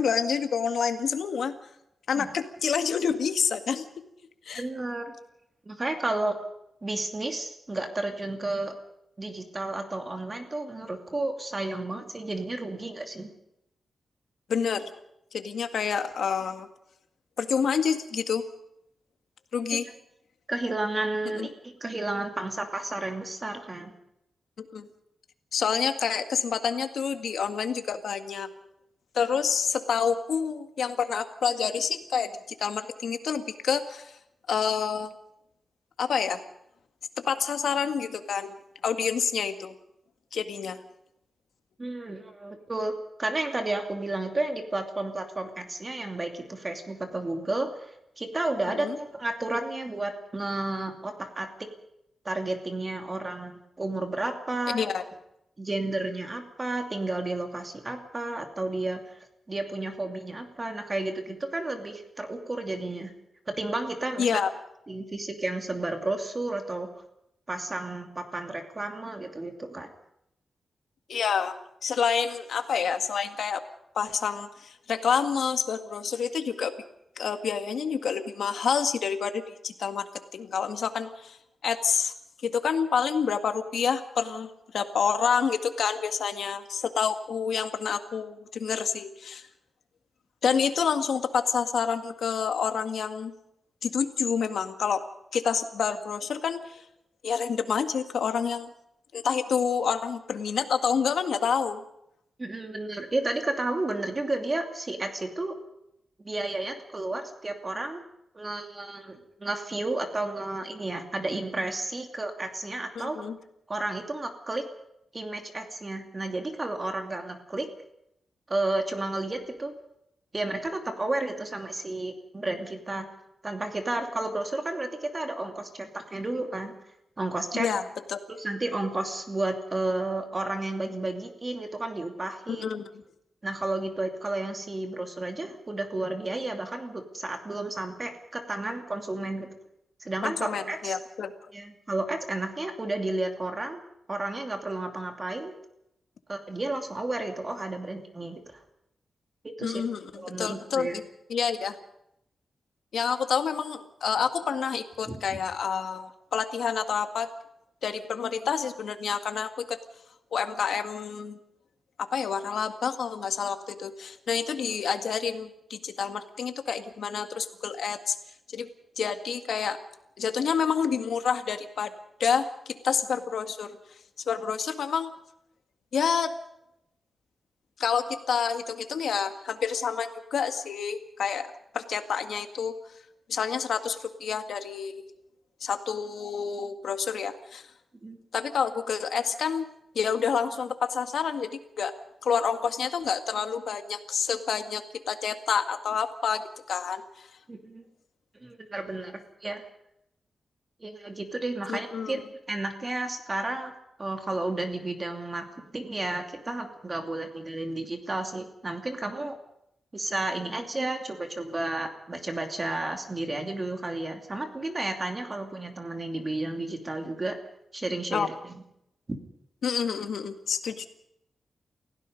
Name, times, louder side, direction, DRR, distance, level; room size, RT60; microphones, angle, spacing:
voice 1, 0.0-1.5 2.1-3.9 4.5-4.6 14.5-14.9 15.3-16.7 17.4-18.4 19.5-19.8 21.3-21.5 24.7-24.9 25.5-28.5 29.1-34.1 34.5-35.1 36.0-36.4 37.2-38.6 38.8-39.7 40.3-40.8 48.7-49.0 54.7-55.0 64.2-64.5 71.1-71.6 71.8-73.6 74.0-76.7 77.2-81.4 81.6-82.1 82.4-89.5 90.4-93.3 93.8-95.0 95.3-96.8 97.2-98.7 99.1-101.8 113.0-113.4 127.5-127.8 128.1-128.2 132.5-132.9 140.2-141.3 149.6-151.0 151.3-151.8 152.9-157.3 157.8-159.8 160.3-161.4 162.0-168.2 168.5-168.7 169.0-169.8 170.2-171.9 172.2-173.8 174.3-175.1 175.9-176.3 177.8-181.5 181.7-182.8 183.3-185.0 185.6-187.6 188.3-189.7 190.0-191.9 192.2-197.3 201.7-202.2 218.1-218.3 219.6-220.9, left 6 dB, 80° left, 7 dB, 1.9 m, -28 dB
voice 2, 4.6-5.1 5.7-6.4 6.8-8.7 9.2-13.3 19.7-19.8 20.5-23.9 41.8-42.9 43.2-47.9 48.2-51.5 52.2-54.8 55.6-63.1 63.5-64.4 64.9-66.9 67.5-69.9 102.4-105.6 106.2-108.0 108.3-113.2 113.7-114.6 115.1-117.7 118.5-119.7 120.3-123.1 123.4-126.8 127.2-127.7 128.3-132.7 133.4-139.5 140.0-141.0 141.5-143.8 144.1-145.5 146.3-148.4 149.6-149.8 150.1-151.0 155.0-155.4 188.0-188.2 197.5-197.8 198.4-199.6 200.8-203.7 204.0-209.4 209.9-217.3 217.7-218.6 219.1-219.2, right 2 dB, 25° right, 4 dB, 2.6 m, -32 dB
30.0 x 16.5 x 5.3 m, 0.79 s
wide cardioid pair, 150°, 0 cm